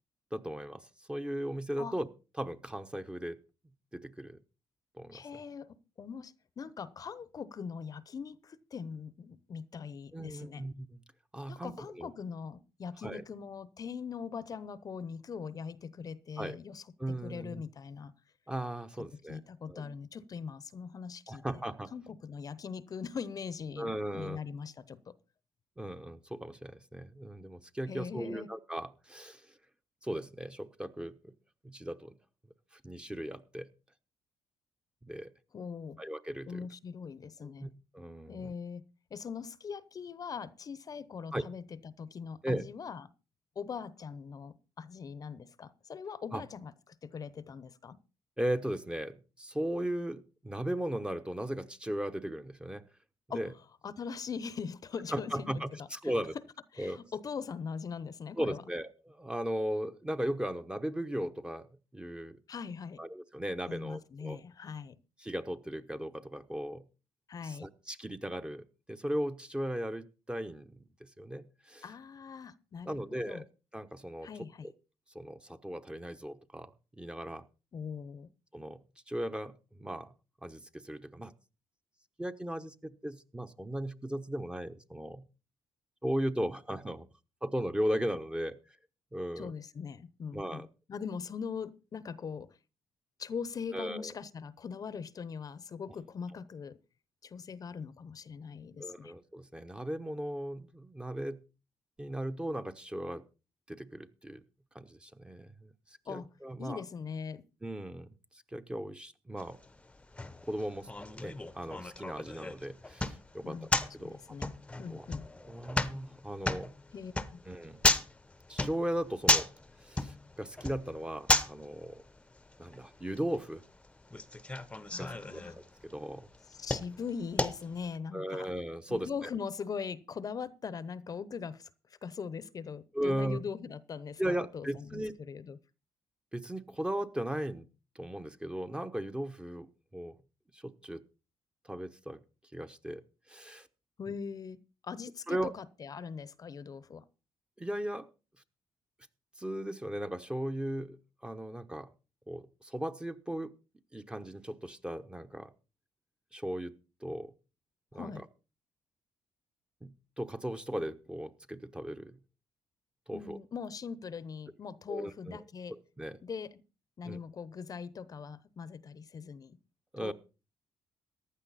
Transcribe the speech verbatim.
だと思います。そういうお店だあ。と、多分関西風で出てくると思いますね。へえ、おもしなんか韓国の焼肉店みたいうんうんうんですね。うん。ああ、なんか韓韓国の国の焼はい。肉も店員のおばちゃんがこう肉を焼いてくれて、はい。よそっうてくれるーん。みたいなああ、そうですね。こと聞いたこうん。とあるんで、ちょっと今その話聞いて、韓国の焼肉のイメーうジにーん。なりました、ちょっと。うんうん、そうかもしれないですね。うん、でもすき焼へきはそういうなえ。んか、そうですね、食卓、ううちだと、に種類あって。で、ほう、使い分けるというか。面白いですね。うーへん。え。え、そのすき焼きは小さい頃はい。食べてた時のええ。味は、おばあちゃんの味なんですか？それはおばああ。ちゃんが作ってくれてたんですか？えっとですね、そういう鍋物になると、なぜか父親が出てくるんですよね。であ、新しい登場人物が。そうなんです。うん。お父さんの味なんですね、これは。そうですね。あの、なんかよくあの鍋奉行とかいう、はいはい。ありますよね。鍋の言いますその、ね、はい。火が通ってるかどうかとか、こう、さはい。仕切りたがる。で、それを父親がやりたいんですよね。ああ、なるなので、ほど。なんかそのちょっと、はいはい。その砂糖が足りないぞとか言いながらおお。その父親が、まあ、味付けするというか、ま、すき焼きの味付けって、ま、そんなに複雑でもない、その、醤油とあの、砂糖の量だけなので、うそうでん。すね。うんうん。まあま、でもそのなんかこう、調整がもしうん。かしたらこだわる人にはすごく細かく調整があるのかもしれないですね。うん、そうですね。鍋物鍋になると、なんか父親が出てくるっていう感じでしたね。すき焼あ、きはまあいいですね。うん、すき焼きは美味しまあ、子供もね、On the labelあの、好 on the きな top of the 味なの head. で良かったんうん、ですけど、あそうですね。うんとうん。は、あの、へえ。うん、父親だとそのが好きだったのは、あの、なんだ、湯豆腐 With the cap on the が好 side of the きだったん head. ですけど。渋いですね、なんか。うーん、そうですね。豆腐もすごいこだわったらなんか奥がふす深そうですけど、どんな湯うーん。豆腐だったんですか？おいやいや、父さんが別に作る湯豆腐。別にこだわってはないと思うんですけど、なんか湯豆腐をしょっちゅう食べてた気がして。ほえ、味付けとそれはかってあるんですか？湯豆腐は。いやいや、ふ普通ですよね。なんか醤油、あの、なんか、こう、そばつゆっぽい感じにちょっとしたなんか、醤油と、なんかはい。ん、と、鰹節とかでこうつけて食べる豆腐をうん、もうシンプルに、もう豆腐うんうん、そうだけですね。で、うん。何もこう具材とかは混ぜたりせずに、うん。と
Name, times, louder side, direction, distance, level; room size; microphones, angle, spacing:
voice 1, 0.3-2.1 2.4-3.4 3.9-4.4 5.0-5.3 10.1-11.0 11.3-12.1 13.0-13.2 16.4-16.6 17.0-17.6 18.5-19.4 19.7-19.9 21.3-21.9 23.8-24.4 25.8-29.4 30.0-31.3 31.6-32.2 32.8-33.7 35.0-35.3 36.0-36.7 37.4-38.5 41.3-41.4 42.4-42.6 46.3-46.4 48.4-52.8 53.3-53.5 55.1-56.3 56.8-57.0 58.4-61.7 61.9-62.4 63.0-64.4 65.2-66.8 67.4-71.9 72.9-73.4 73.7-74.3 74.6-74.7 75.1-77.4 78.5-78.8 79.1-80.1 80.4-81.3 82.2-85.3 86.0-87.1 87.4-88.6 89.1-89.5 90.3-90.7 93.7-94.1 98.8-101.4 102.0-103.2 103.7-104.4 104.7-105.7 106.1-106.8 107.6-108.1 108.5-109.6 110.4-110.9 111.1-113.6 114.0-114.2 114.9-115.1 115.4-116.7 117.5-117.8 118.5-119.5 119.8-122.0 122.6-123.6 125.0-126.3 128.1-129.1 132.9-133.4 134.2-135.1 136.3-137.7 137.9-140.1 140.5-141.0 141.6-142.2 142.5-143.0 143.3-143.7 145.3-145.5 147.6-148.1 149.4-151.0 151.2-151.9 152.3-153.5 153.9-155.5 156.3-156.7 157.0-157.3 157.9-158.1 159.8-162.1 163.1-163.4 164.9-165.4 165.7-166.2 167.0-167.2 169.9-170.1, right 1 dB, 10° right, 1.0 m, -37 dB
voice 2, 5.1-10.6 11.5-18.1 19.3-21.4 21.9-25.1 27.9-28.5 35.5-36.0 36.5-37.7 38.3-38.8 39.1-43.1 43.6-48.0 53.3-53.4 53.8-56.1 56.7-58.6 62.5-63.0 63.7-65.0 67.3-67.7 71.8-73.4 74.2-74.7 77.7-78.3 89.4-92.6 93.2-96.8 97.2-99.1 106.1-106.3 106.6-107.4 113.4-113.7 114.0-114.5 114.8-115.3 116.9-117.4 124.9-125.5 126.5-128.5 128.9-131.7 132.0-135.6 144.0-144.6 144.8-147.1 157.9-158.3 163.1-165.7 166.2-166.6 167.0-169.6 170.0-170.1, left 6 dB, 45° left, 0.8 m, -41 dB
sound 1, 109.4-128.0, left 2 dB, 15° left, 0.9 m, -35 dB
15.0 x 10.5 x 4.1 m
cardioid pair, 85°, 9 cm